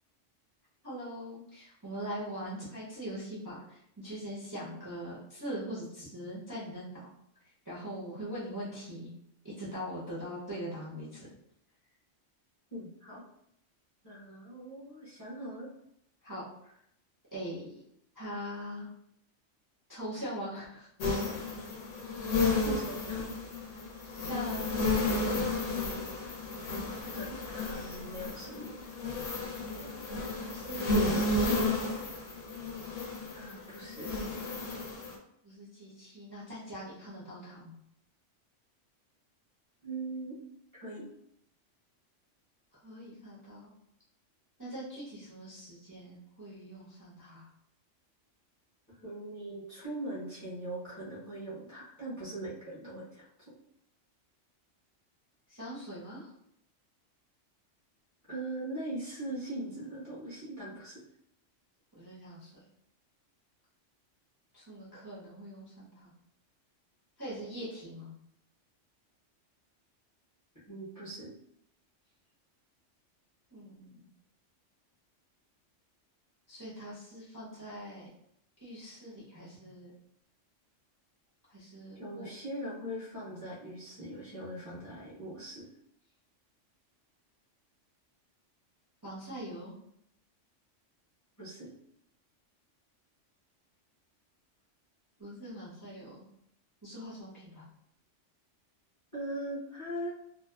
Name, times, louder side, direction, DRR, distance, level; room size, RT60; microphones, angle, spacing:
voice 1, 0.8-7.1 7.4-9.1 9.4-11.3 16.2-16.8 17.3-17.7 18.1-18.9 19.9-20.9 23.6-23.8 24.2-25.6 30.4-31.8 35.4-37.7 42.8-43.7 44.6-47.5 55.5-56.3 61.9-62.5 64.5-66.1 67.2-68.1 73.5-74.1 76.5-78.1 78.6-79.9 81.5-82.3 89.0-89.8 95.2-96.2 96.8-97.7, equal, 20° right, -9 dB, 0.6 m, -42 dB
voice 2, 12.7-13.2 14.0-15.7 22.6-23.3 27.1-28.7 33.3-34.1 39.8-40.3 40.7-41.1 48.9-53.5 58.3-61.0 70.7-71.3 82.0-85.7 91.4-91.7 99.1-100.1, right 1 dB, 15° left, -8 dB, 0.7 m, -41 dB
sound 1, 21.0-35.2, left 2 dB, 80° left, 0.9 m, -32 dB
2.7 x 2.2 x 2.2 m, 0.72 s
omnidirectional pair, 1.3 m